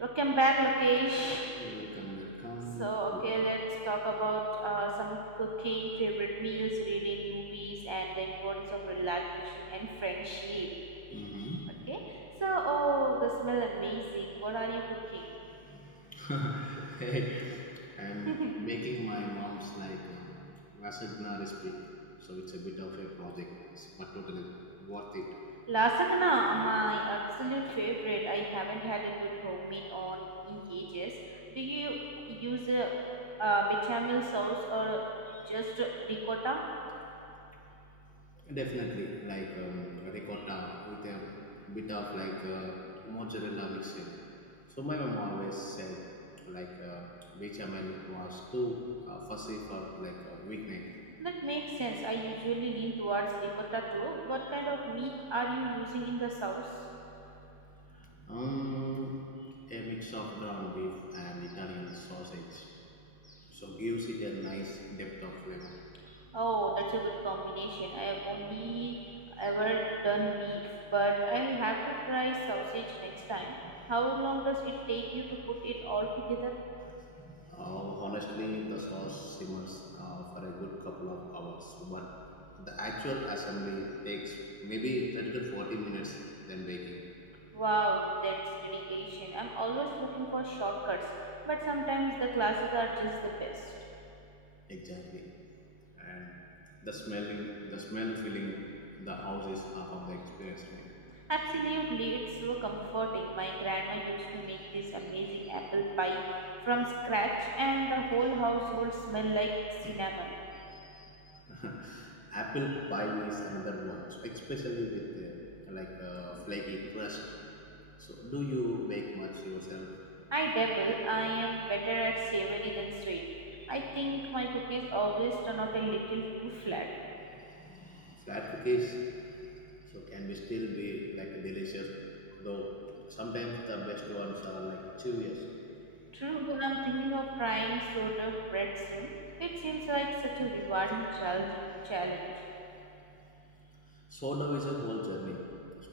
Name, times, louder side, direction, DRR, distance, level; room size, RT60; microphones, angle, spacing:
voice 1, 0.2-1.5 2.8-3.6 3.8-8.5 8.9-10.7 11.9-12.0 12.4-14.8 15.1-15.2 18.3-18.5 25.7-31.1 31.6-32.0 32.4-32.9 33.4-35.0 35.5-36.6 51.2-53.2 53.7-56.6 66.3-66.7 67.2-68.9 69.4-70.6 70.9-71.7 72.1-73.4 73.9-74.6 74.9-75.2 75.6-76.5 87.6-88.3 88.7-91.0 91.5-93.1 93.4-93.5 101.3-106.2 106.7-107.3 107.6-109.5 109.8-110.3 120.3-123.2 123.7-126.9 136.1-139.1 139.4-140.1 140.4-141.5 141.8-142.2, right 2 dB, 30° right, 1 dB, 0.6 m, -32 dB
voice 2, 1.6-3.4 11.1-11.7 15.6-20.4 20.7-21.8 22.2-23.5 23.7-24.5 24.8-25.2 35.3-35.7 38.4-41.3 41.7-42.8 43.0-44.1 44.8-46.0 46.4-48.8 49.1-50.8 54.3-54.5 57.2-57.3 58.0-59.1 59.4-62.7 63.2-65.7 66.1-66.2 69.4-69.5 73.6-73.9 76.8-82.0 82.6-87.0 94.7-95.2 96.0-96.3 96.8-98.6 99.0-100.8 104.5-105.1 109.8-109.9 110.6-111.1 111.5-115.3 115.7-117.2 118.0-119.9 123.1-123.9 127.5-129.0 129.9-131.9 132.4-132.7 133.1-135.4 144.1-145.4, equal, 5° left, -2 dB, 1.5 m, -38 dB
14.5 x 12.5 x 4.2 m, 2.9 s
omnidirectional pair, 1.2 m